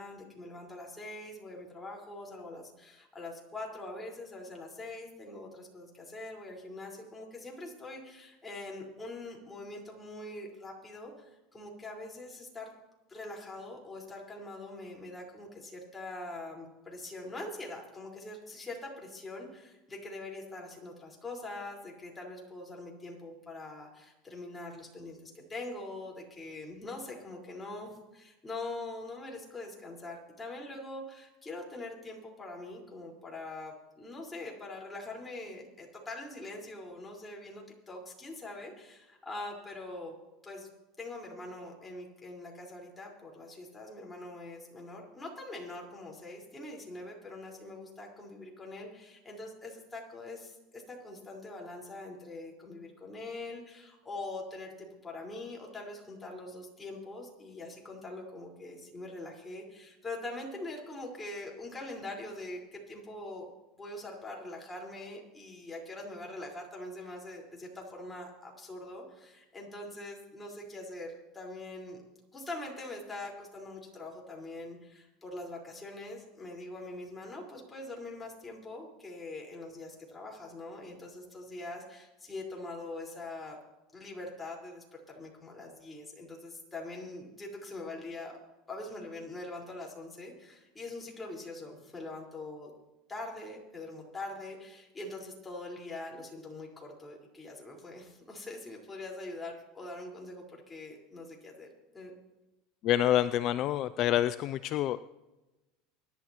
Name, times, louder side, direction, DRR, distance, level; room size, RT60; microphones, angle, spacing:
voice 1, 0.0-12.7 13.1-40.1 40.4-40.7 41.0-63.5 63.8-72.0 72.3-83.6 83.9-88.3 88.7-92.7 93.1-102.1, left 2 dB, 15° left, -1 dB, 4.6 m, -43 dB
voice 2, 102.8-105.0, left 12 dB, 50° left, 15 dB, 0.4 m, -27 dB
24.5 x 11.5 x 3.0 m, 1.0 s
supercardioid pair, 105°, 0 cm